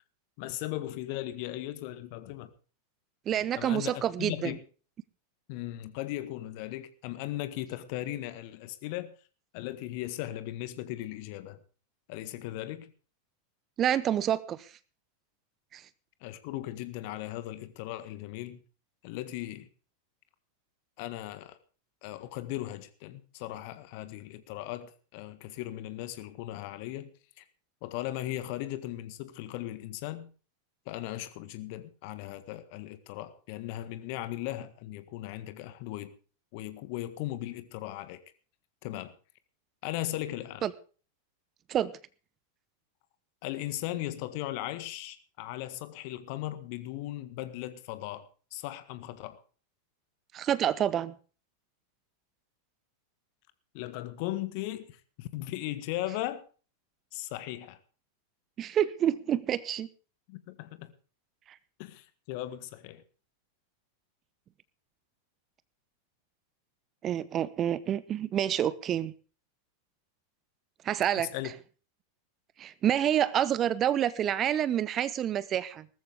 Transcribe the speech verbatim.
ما السبب في ذلك يا أيتها الفاطمة؟ لأنك أم أن مثقف جدا. قد يكون ذلك، أم أنك تختارين الأسئلة التي هي سهلة بالنسبة للإجابة، أليس كذلك؟ لا، أنت مثقف. أشكرك جدا على هذا الإطراء الجميل التي أنا أقدرها جدا صراحة. هذه الإطراءات كثير من الناس يلقونها علي، وطالما هي خارجة من صدق القلب الإنسان فأنا أشكر جدا على هذا الإطراء، لأنها من نعم الله أن يكون عندك أحد ويقوم بالإطراء عليك. تمام، أنا أسألك الآن. تفضل. الإنسان يستطيع العيش على سطح القمر بدون بدلة فضاء، صح أم خطأ؟ خطأ طبعا. لقد قمت بإجابة صحيحة. ماشي. جوابك صحيح. ماشي أوكي. هسألك اسألي. ما هي أصغر دولة في العالم من حيث المساحة؟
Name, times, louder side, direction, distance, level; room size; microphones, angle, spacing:
voice 1, 0.4-2.5 3.5-4.6 5.5-9.1 9.5-11.6 12.1-12.9 16.2-18.6 19.0-19.7 21.0-21.6 22.0-27.1 27.4-27.5 27.8-30.3 30.9-36.1 36.5-38.2 38.8-39.1 39.8-40.6 43.4-49.4 53.7-56.4 57.1-57.8 60.3-60.9 61.8-63.0 71.2-71.5, left 15 dB, 45° left, 1.7 m, -37 dB
voice 2, 3.3-4.5 13.8-14.7 15.7-15.8 40.6-40.7 41.7-41.9 50.3-51.1 58.6-59.9 67.0-69.1 70.8-71.3 72.6-75.9, right 10 dB, 30° right, 0.8 m, -28 dB
19.0 x 14.0 x 3.7 m
figure-of-eight pair, 90°, 0 cm